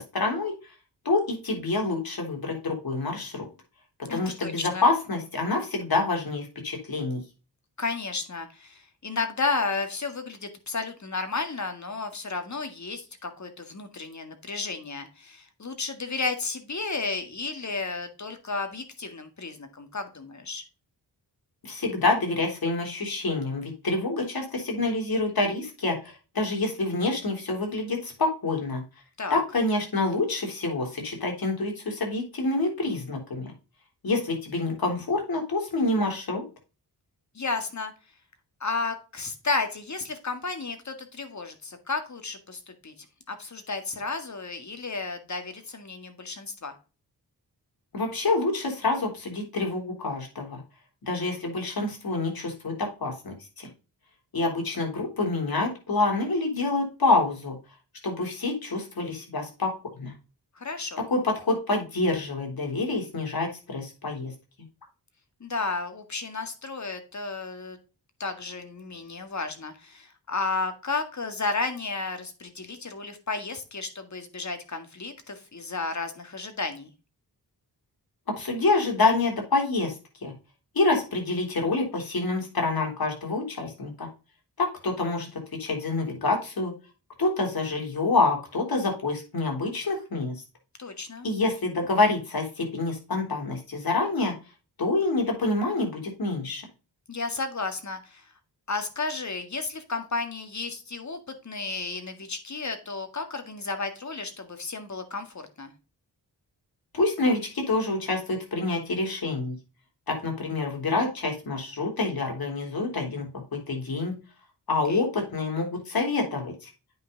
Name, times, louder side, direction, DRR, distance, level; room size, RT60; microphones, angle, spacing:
voice 1, 0.1-0.5 1.1-3.4 4.0-7.2 21.6-28.8 29.3-33.5 34.0-36.4 47.9-50.6 51.0-53.7 54.3-57.6 58.0-59.7 60.0-60.1 61.1-64.3 78.4-80.0 80.2-80.3 80.8-84.1 84.6-86.7 87.2-90.3 91.2-94.3 94.8-96.7 106.9-109.5 110.1-113.3 113.5-114.1 114.7-116.7, left 3 dB, 60° left, 2 dB, 3.6 m, -27 dB
voice 2, 4.1-4.8 7.8-20.6 29.2-29.4 37.3-37.9 38.6-42.9 43.3-46.7 60.6-61.0 65.4-67.8 68.2-76.9 90.8-91.3 97.1-98.3 98.7-105.7 114.9-115.1, left 4 dB, 45° left, 7 dB, 1.9 m, -33 dB
9.1 x 5.7 x 4.0 m, 0.32 s
cardioid pair, 80°, 41 cm